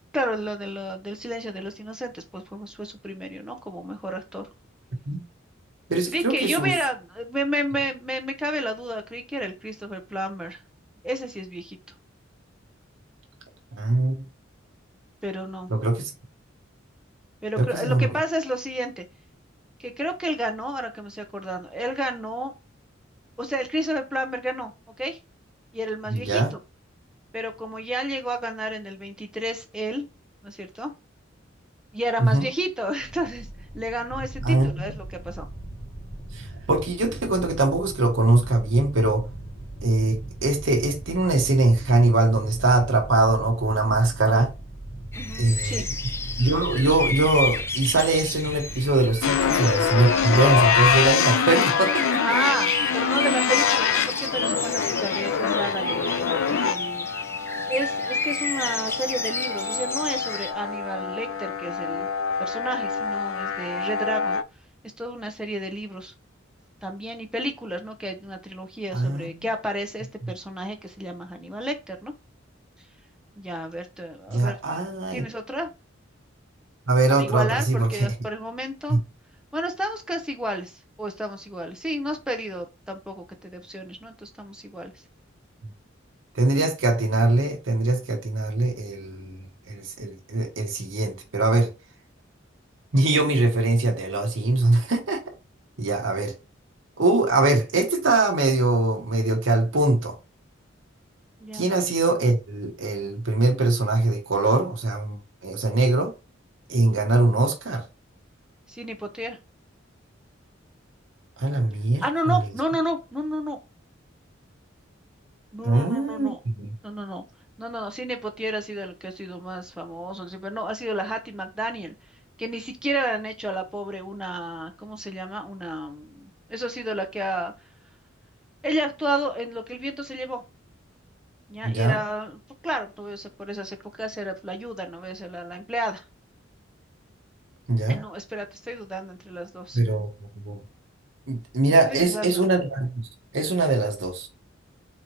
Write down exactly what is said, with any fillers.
Claro, lo de lo- del Silencio de los Inocentes, pues fue, fue su primerio, ¿no? Como mejor actor. Ujú. Pero sí Creí creo que que yo sus... hubiera, me, me, me, me, me cabe la duda, creí que era el Christopher Plummer. Ese sí es viejito, Ah, pero no. no creo que sí. Pero Creo que creo- ese lo no que lo... pasa es lo siguiente, que creo que él ganó, ahora que me estoy acordando, él ganó, o sea, el Christopher Plummer ganó, ¿ok? Y era el más ¿Ya? viejito. Pero como ya llegó a ganar en el veintitrés él, ¿no es cierto? Y era más Ujú. viejito, entonces le ganó ese Ah, título, es lo que pasó. porque yo te cuento que tampoco es que lo conozca bien, pero eh, este, es, tiene una escena en Hannibal donde está atrapado, ¿no? Con una máscara. Ujú, sí. eh, yo, yo, yo, y sale eso en un episodio de Los Simpsons del señor Burns, entonces de ahí me acuerdo. Ah, pero no de la película, no sé por qué tenés una fanática de esa saga de, de, del... Es, es que es una serie de libros, o sea, no es sobre Aníbal Lecter, que es el personaje, sino es de Red Dragon. Es toda una serie de libros también y películas, ¿no? Que hay una trilogía Ah, sobre qué aparece este personaje que se llama Hannibal Lecter, ¿no? Ya, a ver, te- a ya, ver, ay. ¿tienes otra? A ver, Para otro, otro, igualar, sí, porque porque... por el momento, bueno, estamos casi iguales, o estamos iguales. Sí, no has pedido tampoco que te dé opciones, ¿no? Entonces estamos iguales. Tendrías que atinarle, tendrías que atinarle el, el, el- el- el siguiente. Pero a ver, y yo mi referencia de Los Simpsons. Ya, a ver. Uh, a ver, este está medio, medio que al punto. Ya. ¿Quién ha sido el, el primer personaje de color, o sea, un- eh, o sea, negro, en ganar un Oscar? Sin hipoteca. A la Ah, no, no, miércoles. no, no, no, no, no, no. No, no, no, no, no. Mm, No, no, no. No, no, no. Sidney Poitier ha sido el que ha sido más famoso, sí, pero no, ha sido la Hattie McDaniel, que ni siquiera le han hecho a la pobre una, ¿cómo se llama? Una, eso ha sido la que ha, ella ha actuado en Lo que el viento se llevó. Ya, y ¿ya? era, pues, claro, todo eso, por esas épocas era la ayuda, ¿no ves? La, la empleada. Ay, ¿Ya? no, espérate, estoy dudando entre las dos. Pero, mira, Estoy es, es dudando. una de las dos. Es una de las dos.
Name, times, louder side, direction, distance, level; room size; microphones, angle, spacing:
voice 1, 0.1-4.5 6.1-10.6 11.0-11.8 15.2-15.7 17.4-19.0 19.8-22.5 23.4-24.7 25.0-25.2 25.7-26.6 27.3-30.1 30.4-30.9 31.9-33.5 33.7-35.5 45.2-45.9 52.2-57.1 57.7-62.1 62.4-64.4 65.0-66.1 66.8-72.1 73.4-74.6 75.1-75.7 77.2-79.0 79.5-84.9 101.4-101.7 108.7-109.4 112.0-113.6 115.5-116.4 116.8-117.2 117.6-121.9 122.4-127.5 128.6-130.4 131.5-136.0 137.9-139.8 141.9-142.4, right 1 dB, 5° right, 0.8 m, -31 dB
voice 2, 5.9-6.7 13.8-14.3 15.7-16.1 17.6-18.1 26.1-26.5 32.2-32.4 34.4-34.9 36.3-39.3 39.8-44.5 45.4-45.8 46.4-52.1 68.9-69.5 74.3-75.2 76.9-78.1 78.9-79.0 86.3-89.4 89.7-91.7 92.9-95.2 95.8-96.3 97.0-100.1 101.5-105.2 105.4-106.1 106.7-107.8 111.4-112.4 115.6-116.7 131.6-132.0 137.7-138.0 139.7-140.1 140.4-140.6 141.3-143.1 143.3-144.3, right 2 dB, 75° right, 1.0 m, -22 dB
sound 1, 33.0-51.1, right 1 dB, 60° left, 2.7 m, -38 dB
sound 2, 45.1-60.5, left 3 dB, 15° left, 0.3 m, -31 dB
sound 3, 49.2-64.4, left 7 dB, 85° left, 0.4 m, -25 dB
4.2 x 3.8 x 3.0 m
head